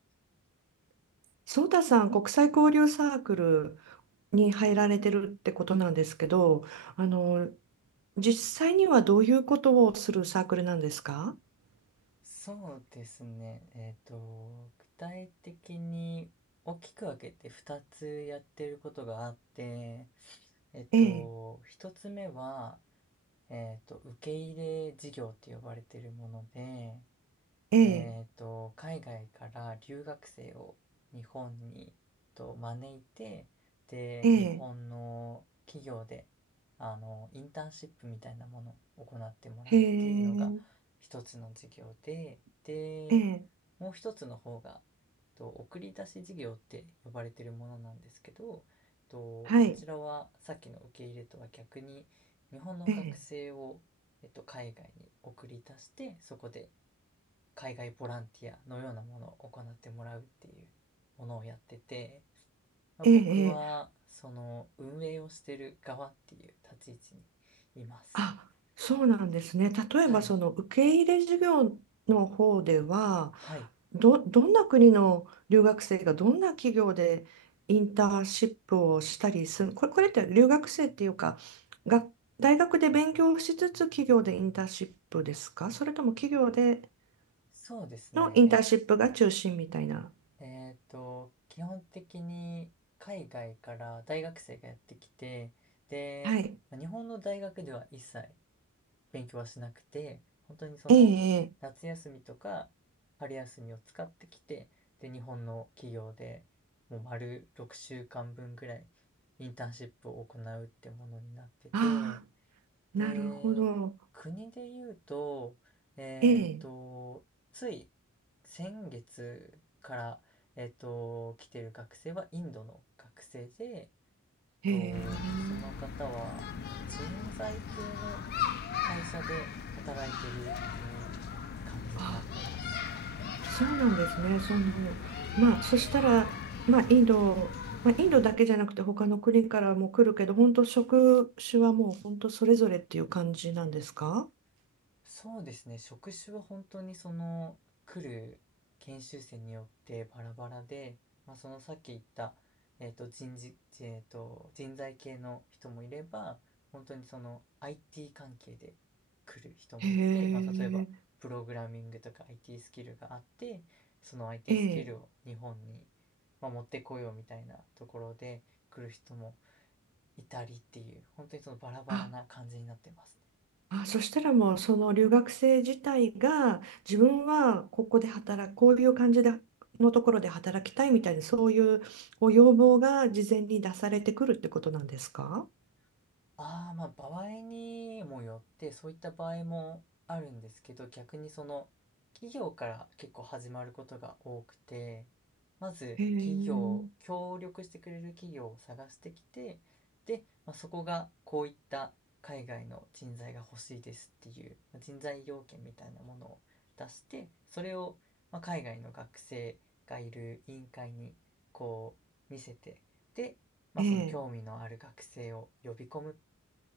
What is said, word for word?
ソータさん、国際交流サークルに入られてるってことなんですけど、あの、実際にはどういうことをするサークルなんですか？そうですね。えっと、具体的に大きく分けてふたつやってることがあって、えっええ、と、ひとつめは、えっと、受け入れ事業って呼ばれているもので、ええ、えっと、海外から留学生を日本にと招いて、で、日ええ、本の企業で、あの、インターンシップみたいなものを行ってもらへうっていうのがえ、一つの事業で、で、ええ、もう一つの方が、と送り出し事業って呼ばれているものなんですけど、とこはい、ちらはさっきの受け入れとは逆に日本の学ええ、生を、えっと、海外に送り出してそこで海外ボランティアのようなものを行ってもらうっていうものをやってて、まあ、え僕え、ええ、はその運営をしてる側っていう立ち位置にいます。あ、そうなんですね。例えば、はい。その受け入れ授業の方では、はい。ど、どんな国の留学生がどんな企業でインターンシップをしたりする、これ、これって留学生っていうか、が、大学で勉強しつつ企業でインターンシップですか？それとも企業でそうですのインターンね。シップが中心みたいな。ええーと、基本的に海外から大学生がやってきて、で、はい。まあ日本の大学では一切勉強はしなくて、本当にそえのえ、夏休みとか春休みを使ってきて、で、日本の企業でもう丸ろくしゅうかんぶんぐらいインターンシップを行うってものになってて、ああ、なるほで、ど。国で言うと、えっええ、と、つい先月から、えっと、来てる学生はインドの学生で、へえ、と、その方は人材系の会社で働いてるっていう感じになっあ、てます。そうなんですね。その、まあ、そしたら、まあ、インド、まあ、インドだけじゃなくて他の国からも来るけど、本当職種はもう本当それぞれっていう感じなんですか？そうですね、職種は本当にその来る研修生によってバラバラで、まあ、そのさっき言った、えーと人事、えーと人材系の人もいれば、本当にその アイティー 関係で来る人へもいて、まあ、例えばえ、プログラミングとか アイティー スキルがあって、その え アイティー スキルえ、を日本に、まあ、持ってこようみたいなところで来る人もいたりっていう、本当にそのバラバラあ、な感じになってますね。あ、そしたらもうその留学生自体が自分はここで働く、こういう感じでのところで働きたいみたいな、そういうこう要望が事前に出されてくるってことなんですか？ああ、まあ場合にもよってそういった場合もあるんですけど、逆にその企業から結構始まることが多くて、まずへ企業、え、協力してくれる企業を探してきて、で、まあ、そこがこういった海外の人材が欲しいですっていう、まあ人材要件みたいなものを出して、それを、まあ、海外の学生がいる委員会にこう見せて、で、まあ、そのええ、興味のある学生を呼び込む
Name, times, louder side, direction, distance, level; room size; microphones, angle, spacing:
voice 1, 1.5-4.0 4.3-7.5 8.2-11.4 20.9-21.3 27.7-28.1 34.2-34.6 39.7-40.6 43.1-43.4 49.5-49.8 52.9-53.1 63.0-63.5 68.1-68.4 68.8-71.8 72.1-73.4 73.9-77.3 77.7-81.6 81.9-82.1 82.4-86.8 88.2-90.1 96.2-96.5 100.9-101.5 111.7-112.2 112.9-113.9 116.2-116.6 124.6-125.6 132.0-132.2 133.5-136.4 136.7-137.5 137.8-144.3 159.8-160.9 164.5-164.8 171.9-172.1 173.7-179.4 179.8-185.4 196.0-196.8 213.8-214.1, right 6 dB, 85° right, 0.4 m, -25 dB
voice 2, 12.2-14.7 15.0-16.3 16.6-22.8 23.5-27.0 27.8-30.7 31.1-31.9 32.4-33.4 33.9-36.2 36.8-40.8 41.1-42.4 42.6-43.3 43.8-44.8 45.4-48.6 49.1-53.8 54.3-56.7 57.6-60.7 61.2-62.4 63.0-68.2 70.1-70.3 73.4-73.7 87.5-88.6 90.4-92.7 93.0-96.3 96.7-98.3 99.1-100.2 100.5-101.1 101.6-102.7 103.2-104.7 105.0-106.4 106.9-108.9 109.4-112.2 113.0-113.7 114.1-115.5 116.0-117.3 117.5-117.9 118.4-123.9 124.7-126.5 126.9-132.8 145.0-147.5 147.9-148.4 148.8-150.9 151.3-152.3 152.8-156.4 156.7-158.7 159.3-160.8 161.2-165.9 166.4-168.4 168.7-169.7 170.3-173.1 186.4-189.8 190.1-191.6 192.2-195.1 195.6-199.8 200.1-200.2 200.5-201.9 202.2-204.6 204.8-206.4 206.8-207.9 208.3-209.6 209.9-211.1 211.5-211.9 212.3-212.8 213.1-213.3 213.7-216.1, right 1 dB, 5° left, 0.7 m, -44 dB
sound 1, 124.9-138.3, left 7 dB, 45° left, 0.3 m, -38 dB
3.4 x 2.1 x 2.9 m
head